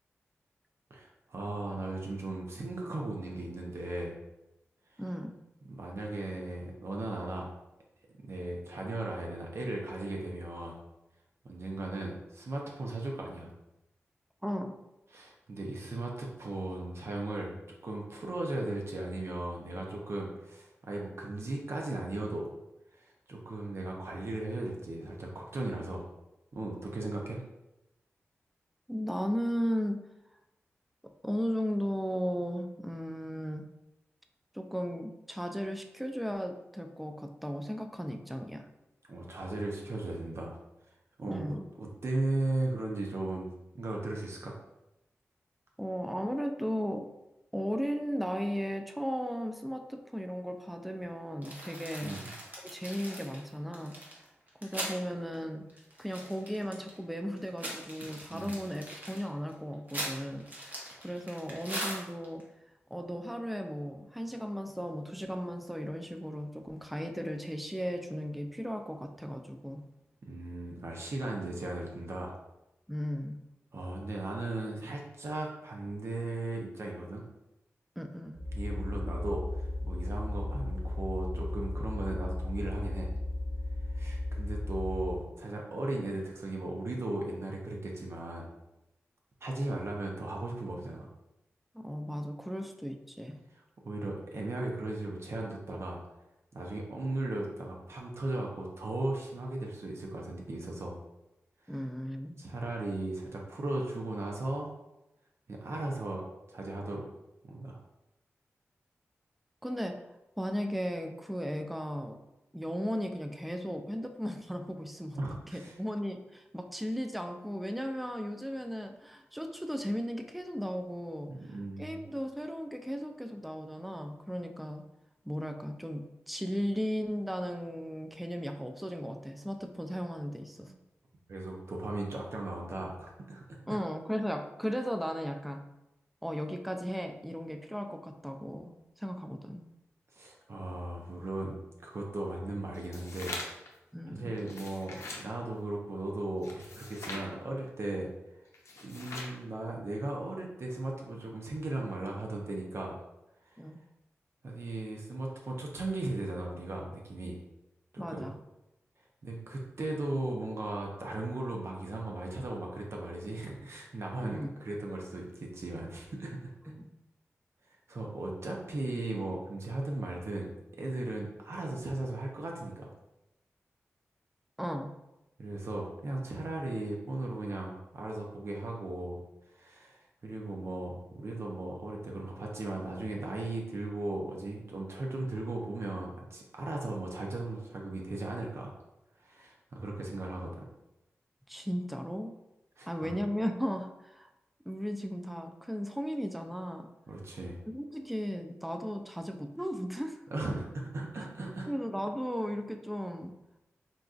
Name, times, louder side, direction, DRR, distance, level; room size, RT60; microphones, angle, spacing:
voice 1, 0.9-4.2 5.7-7.5 8.2-10.8 11.4-13.5 15.1-22.5 22.9-26.0 26.5-27.4 39.1-40.5 41.2-44.6 52.0-52.2 58.3-58.5 70.2-72.3 73.7-77.3 78.5-83.1 83.9-88.5 89.4-91.1 93.8-96.0 96.5-101.0 102.4-104.7 105.5-106.2 106.5-107.1 107.5-107.8 115.2-115.7 121.3-122.1 130.6-130.7 131.3-133.8 140.1-143.3 144.1-148.1 148.8-152.9 153.5-153.6 154.4-157.4 157.9-158.3 159.2-166.7 167.9-170.5 170.8-172.9 175.4-179.2 179.5-188.7 189.2-190.5 192.8-193.2 197.1-197.6 200.3-201.7, right 2 dB, 60° right, -1 dB, 0.6 m, -37 dB
voice 2, 5.0-5.4 14.4-14.8 28.9-30.0 31.0-33.7 34.5-38.7 41.3-41.6 45.8-47.1 47.5-52.1 52.6-54.0 54.6-55.7 56.0-62.5 62.9-69.8 72.9-73.4 78.0-78.4 91.7-93.4 101.7-102.4 109.6-110.0 110.4-112.2 112.5-121.3 121.8-124.9 125.2-130.7 133.7-135.6 136.2-139.6 143.9-144.4 153.6-153.8 158.0-158.3 164.3-164.5 166.7-166.9 174.6-174.9 191.5-192.3 192.9-194.3 194.7-196.9 197.7-200.2 201.7-203.3, equal, ahead, 6 dB, 0.3 m, -36 dB
sound 1, 51.4-55.0 55.3-55.4 55.7-57.0 57.4-62.4, right 1 dB, 35° right, 0.9 m, -40 dB
sound 2, 78.3-85.2, left 1 dB, 25° left, 0.9 m, -35 dB
sound 3, 142.7-143.7 144.4-145.3 146.4-147.3 148.5-149.4, left 2 dB, 65° left, 0.5 m, -42 dB
3.9 x 2.3 x 2.4 m, 0.94 s
cardioid pair, 60°, 5 cm